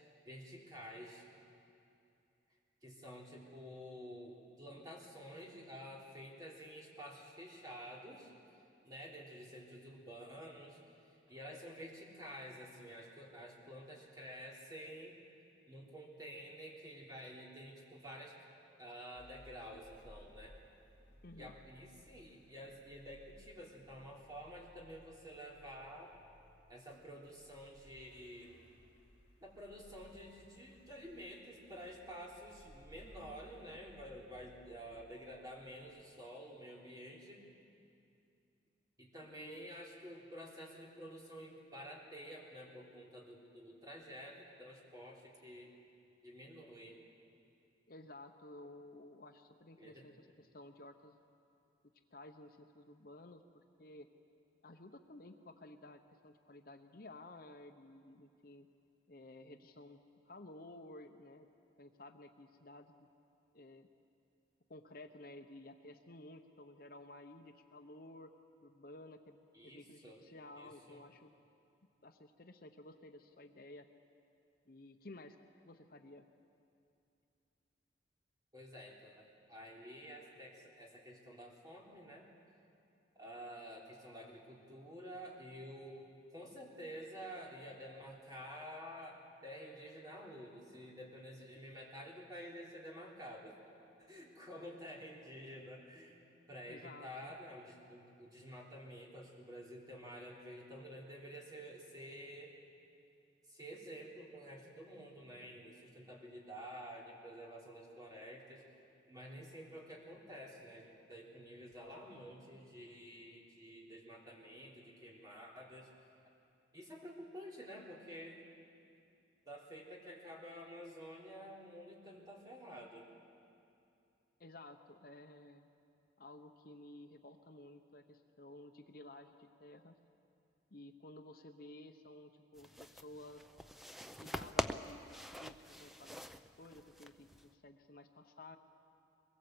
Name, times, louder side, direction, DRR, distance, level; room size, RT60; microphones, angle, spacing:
voice 1, 0.2-1.2 2.8-8.3 8.8-15.2 15.7-18.4 18.8-20.6 21.4-26.2 26.7-28.5 29.4-37.5 39.0-45.7 46.2-47.0 49.8-50.0 69.5-70.2 70.5-71.0 78.5-82.3 83.1-96.2 96.5-102.5 103.5-108.6 109.1-115.9 116.7-118.4 119.4-123.1, equal, 20° right, -3 dB, 3.4 m, -50 dB
Car, 19.1-36.0, equal, 70° left, 4.1 m, -63 dB
voice 2, 21.2-21.5 39.3-39.7 47.9-51.2 51.8-54.1 54.6-58.7 59.1-61.5 61.8-63.1 63.5-63.9 64.7-68.3 68.6-71.3 72.0-73.9 74.7-76.3 96.7-97.3 124.4-125.7 126.2-130.0 130.7-133.5 134.2-136.2 136.6-138.6, left 2 dB, 50° left, 6 dB, 0.9 m, -54 dB
sound 1, 132.6-137.5, equal, ahead, 0.5 m, -44 dB
23.5 x 21.5 x 7.9 m, 2.6 s
head